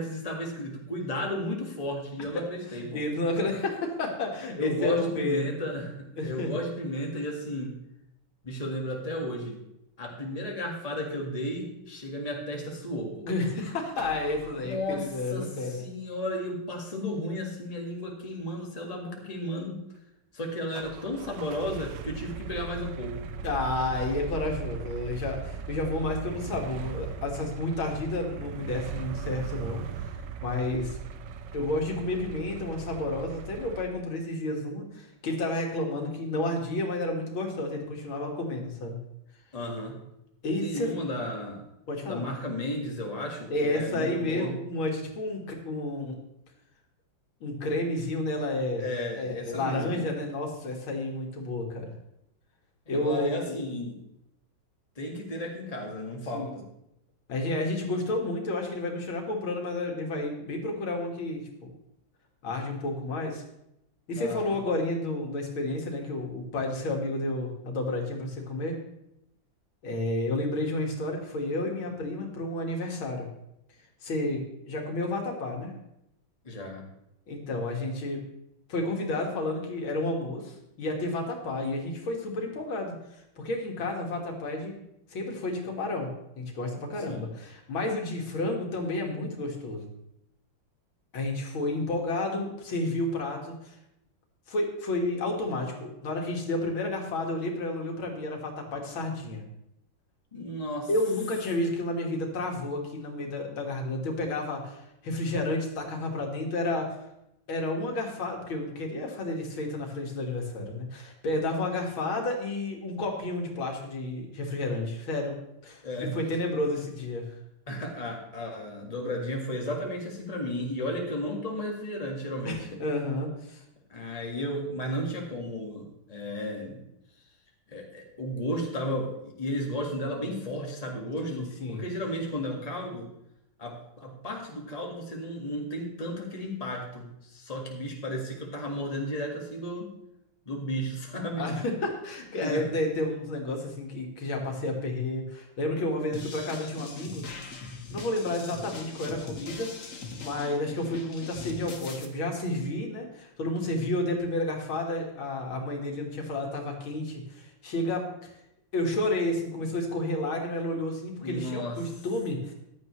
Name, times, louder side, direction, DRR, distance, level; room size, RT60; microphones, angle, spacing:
voice 1, 0.0-3.0 4.6-7.7 8.4-9.6 10.0-13.3 14.6-19.8 20.3-23.2 39.5-40.0 40.6-41.6 42.0-44.5 48.8-50.0 52.9-54.0 55.0-56.7 64.2-64.6 76.5-76.8 87.1-87.3 100.3-100.9 115.8-116.1 117.7-122.6 123.9-126.8 127.7-133.1 133.6-139.9 140.5-141.4 142.4-142.7 161.2-161.8, equal, 20° left, 0 dB, 1.7 m, -34 dB
voice 2, 2.9-5.4 6.2-6.5 13.2-15.8 23.4-30.1 30.4-31.0 31.5-39.0 40.4-40.9 41.9-42.2 43.5-46.2 47.4-48.9 49.2-51.9 52.9-53.6 56.3-56.6 57.3-61.4 62.4-63.4 64.1-68.7 69.8-73.3 74.0-75.7 77.3-78.2 78.7-82.9 83.4-84.7 85.1-86.1 86.4-89.8 91.1-93.8 94.5-99.4 100.9-106.9 107.5-115.4 115.6-115.8 116.1-117.3 122.5-123.6 131.3-131.8 141.3-147.2 147.9-149.7 150.2-158.0 158.7-162.5, left 2 dB, 90° left, 1 dB, 2.7 m, -31 dB
sound 1, 13.9-15.2 20.7-33.8, right 6 dB, 70° right, 1.3 m, -38 dB
sound 2, 146.1-152.0, left 4 dB, 45° left, 1.5 m, -41 dB
14.5 x 10.5 x 3.2 m, 0.83 s
omnidirectional pair, 2.2 m